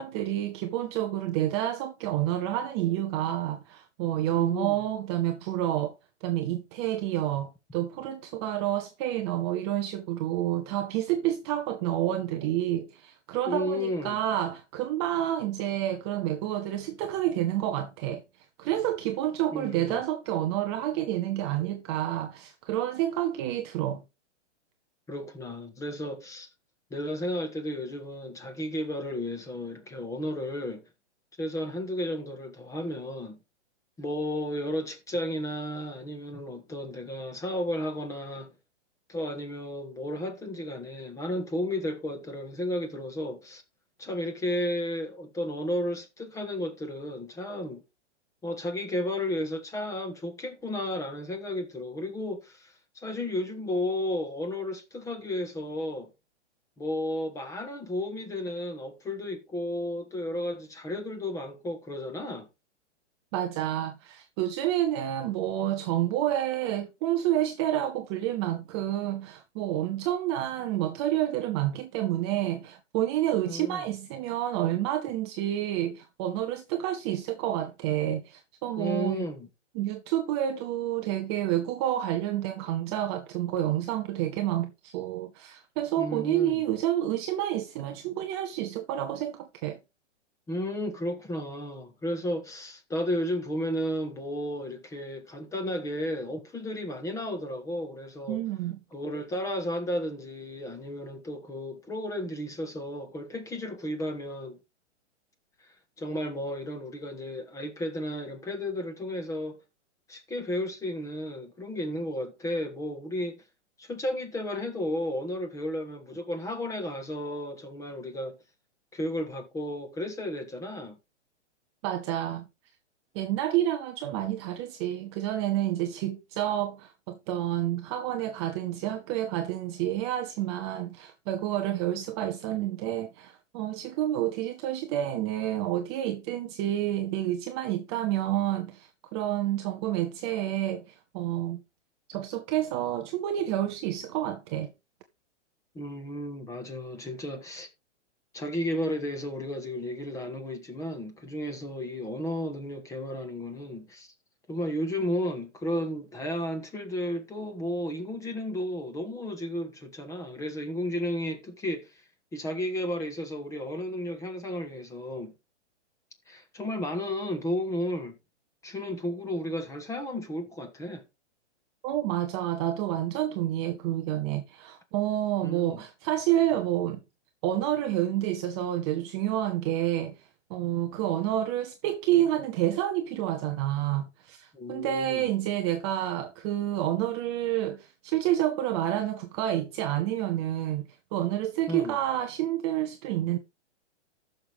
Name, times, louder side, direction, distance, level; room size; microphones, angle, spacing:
voice 1, 0.0-5.9 6.2-18.2 18.6-24.0 63.3-79.3 79.7-89.8 98.3-98.8 121.8-122.5 123.1-141.6 142.1-144.7 171.8-177.0 177.4-180.1 180.5-190.8 191.1-193.4, right 12 dB, 25° right, 0.7 m, -29 dB
voice 2, 4.3-4.8 13.4-14.2 19.5-20.0 25.1-26.5 26.9-30.8 31.4-33.4 34.0-38.5 39.1-43.6 44.0-47.8 48.4-56.1 56.8-62.5 73.4-73.9 78.8-79.5 86.0-86.6 90.5-98.4 98.9-104.6 105.6-109.6 110.1-113.4 113.8-118.4 118.9-121.0 145.7-147.7 148.3-154.1 154.5-162.0 162.3-165.3 166.3-168.2 168.6-171.0 175.4-175.8 184.5-185.3 191.7-192.0, left 1 dB, 10° left, 1.4 m, -33 dB
14.5 x 6.5 x 3.5 m
hypercardioid pair, 150°, 35 cm